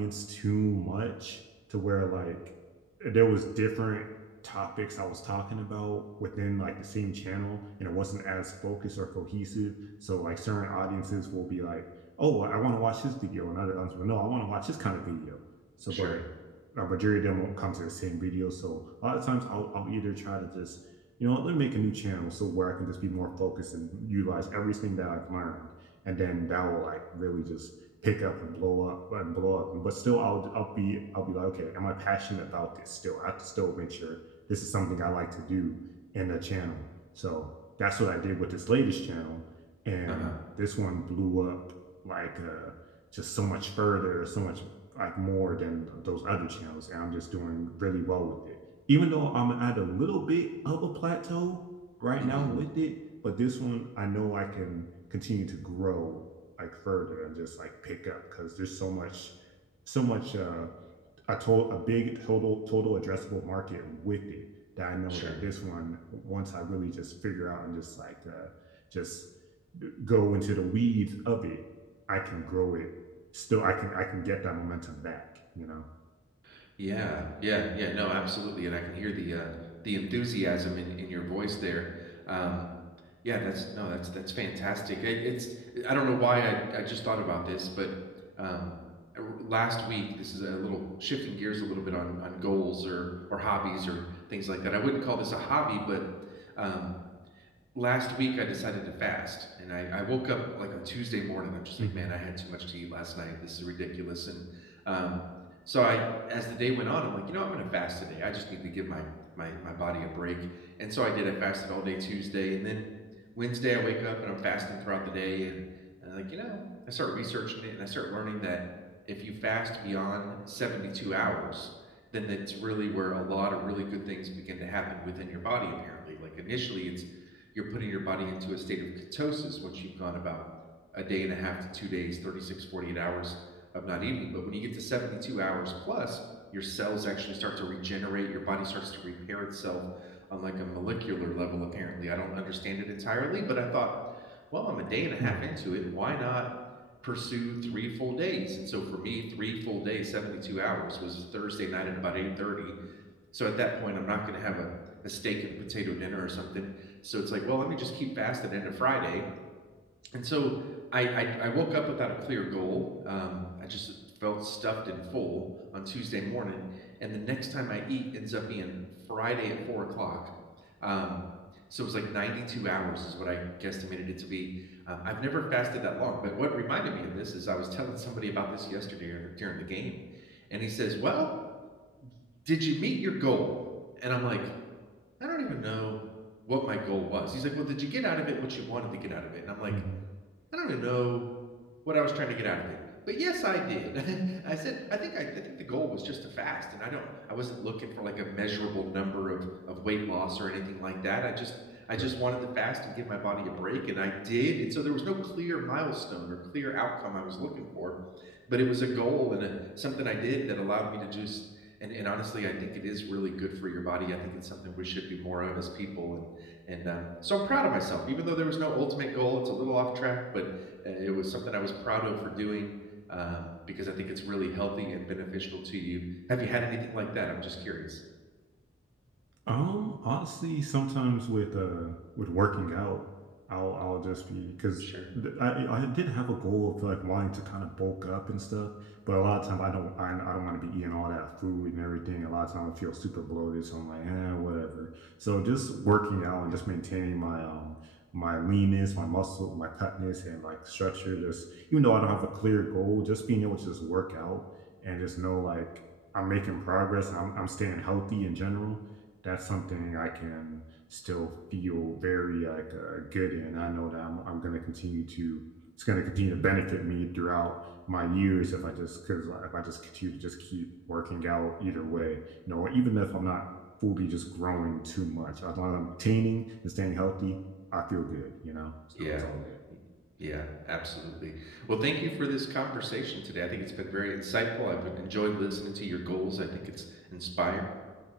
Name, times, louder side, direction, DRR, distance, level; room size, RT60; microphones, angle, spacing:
voice 1, 0.0-1.4 1.7-2.4 3.0-4.1 4.4-11.9 12.2-15.4 15.8-16.2 16.7-20.8 21.2-25.7 26.0-27.7 28.0-34.2 34.5-35.8 36.1-36.8 37.2-37.5 37.8-39.4 39.9-40.3 40.6-41.6 42.0-42.7 43.1-44.7 44.9-48.6 48.9-51.6 52.0-53.0 53.2-54.9 55.1-56.2 56.6-59.3 59.9-60.7 61.3-64.5 64.8-68.5 68.9-69.2 69.7-71.6 72.1-72.9 73.3-75.2 75.6-75.9 101.8-102.1 145.2-145.5 189.7-190.0 202.0-202.2 229.5-233.1 233.5-234.9 235.1-254.5 254.8-255.7 256.1-258.8 259.2-260.6 260.9-265.4 265.8-267.6 267.9-273.5 273.8-277.4 277.7-278.7 279.0-279.6, right 5 dB, 70° right, 4 dB, 0.4 m, -31 dB
voice 2, 76.4-79.5 79.8-82.7 83.2-87.9 88.4-88.8 89.1-96.0 96.3-96.9 97.7-105.2 105.7-109.0 109.4-112.8 113.4-115.6 116.0-116.6 116.9-118.6 119.1-121.7 122.1-126.9 127.3-130.4 130.9-133.3 133.7-136.2 136.5-143.9 144.2-146.5 147.0-152.7 153.3-154.7 155.0-159.2 160.1-163.9 164.2-165.4 165.7-168.7 169.1-170.2 170.8-171.2 171.7-181.3 182.0-182.1 182.5-183.6 184.0-184.5 185.2-186.0 186.5-189.7 190.5-191.2 191.9-192.8 193.1-199.4 199.7-207.9 208.2-209.5 209.8-222.7 223.1-226.0 226.3-228.0 234.8-235.0 246.5-246.6 278.9-279.3 280.2-287.6, right 2 dB, 55° right, 2 dB, 0.9 m, -33 dB
14.0 x 6.9 x 2.3 m, 1.4 s
head